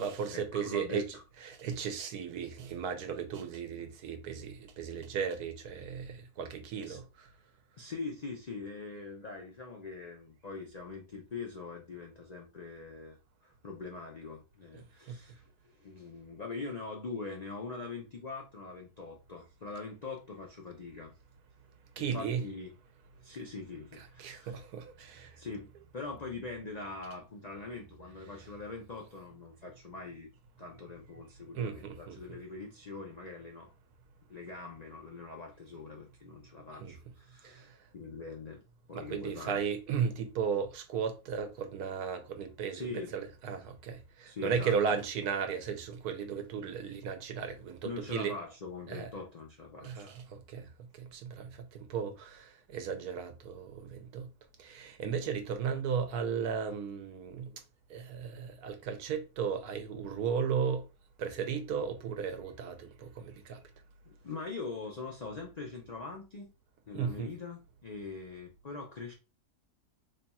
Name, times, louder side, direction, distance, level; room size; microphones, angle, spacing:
voice 1, 0.0-7.3 14.7-15.2 22.0-22.4 23.9-25.4 28.3-28.5 31.5-32.4 36.8-37.0 37.4-37.8 38.9-48.3 48.9-49.1 49.8-54.3 54.6-57.6 57.9-60.8 61.2-63.6 66.9-67.3, right 7 dB, 90° right, 1.2 m, -35 dB
voice 2, 0.5-1.0 6.9-7.0 7.8-15.4 15.8-21.1 22.1-22.7 23.2-24.5 25.4-25.7 25.9-30.3 30.6-33.7 34.3-38.6 38.9-39.6 42.7-43.1 44.3-44.7 47.8-50.1 64.1-66.5 66.9-69.1, left 4 dB, 75° left, 0.3 m, -43 dB
3.3 x 2.3 x 4.1 m
omnidirectional pair, 1.6 m